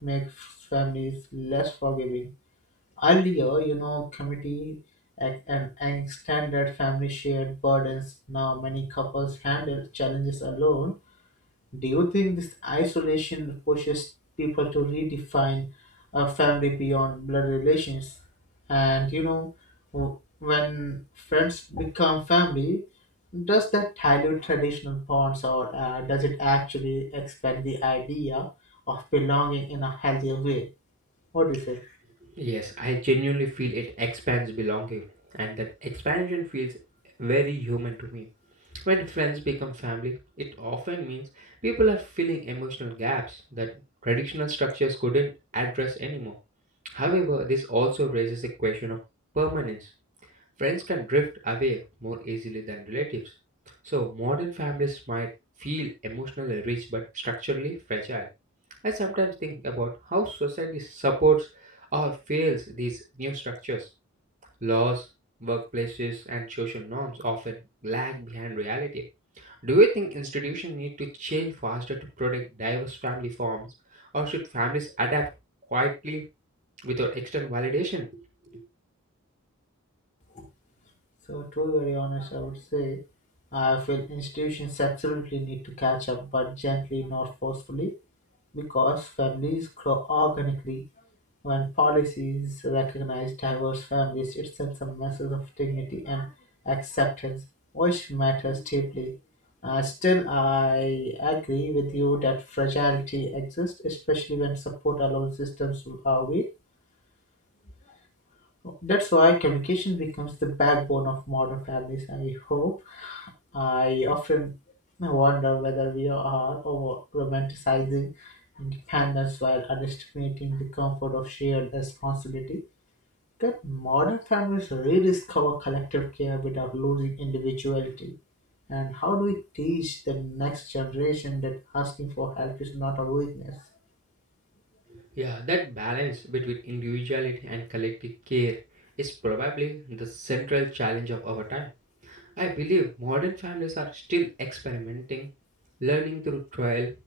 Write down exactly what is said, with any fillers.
makes families less forgiving. Earlier, you know, committee and, and and extended family shared burdens. Now, many couples handle challenges alone. Do you think this isolation pushes people to redefine a family beyond blood relations? And you know, w- when friends become family, does that dilute traditional bonds or uh, does it actually expand the idea of belonging in a healthier way? What do you say? Yes, I genuinely feel it expands belonging, and that expansion feels very human to me. When friends become family, it often means people are filling emotional gaps that traditional structures couldn't address anymore. However, this also raises a question of permanence. Friends can drift away more easily than relatives. So, modern families might feel emotionally rich but structurally fragile. I sometimes think about how society supports or fails these new structures. Laws, workplaces, and social norms often lag behind reality. Do you think institutions need to change faster to protect diverse family forms, or should families adapt quietly without external validation? So, to be very honest, I would say I feel institutions absolutely need to catch up, but gently, not forcefully, because families grow organically. When policies recognize diverse families, it sends a message of dignity and acceptance, which matters deeply. Uh, still, I agree with you that fragility exists, especially when support alone systems are weak. That's why communication becomes the backbone of modern families. I hope. I often wonder whether we are over romanticizing independence while underestimating the comfort of shared responsibility. Can modern families rediscover collective care without losing individuality? And how do we teach the next generation that asking for help is not a weakness? Yeah, that balance between individuality and collective care is probably the central challenge of our time. I believe modern families are still experimenting, learning through trial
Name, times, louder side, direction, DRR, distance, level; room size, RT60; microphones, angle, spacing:
voice 1, 0.0-2.3 3.0-4.8 5.2-10.9 11.7-14.0 14.4-15.7 16.1-18.1 18.7-19.5 19.9-20.1 20.4-21.0 21.3-22.8 23.3-28.5 28.9-30.7 31.3-31.8 80.4-80.5 81.3-83.0 83.5-87.9 88.5-90.8 91.4-96.3 96.6-97.4 97.7-99.1 99.6-106.5 108.8-114.5 115.0-118.1 118.6-122.6 123.4-128.1 128.7-133.5, equal, 35° left, 0 dB, 4.5 m, -26 dB
voice 2, 32.4-35.0 35.3-36.7 37.2-38.3 38.9-43.7 44.0-46.3 46.9-49.0 49.3-49.9 50.6-53.2 53.8-55.3 55.6-58.3 58.8-63.9 64.6-65.0 65.4-69.0 69.4-73.7 74.1-75.3 75.7-76.2 76.8-78.1 78.5-78.6 134.9-138.6 139.0-141.7 142.0-145.3 145.8-146.9, right 2 dB, 35° right, 1 dB, 4.7 m, -28 dB
19.5 x 7.5 x 2.9 m, 0.24 s
head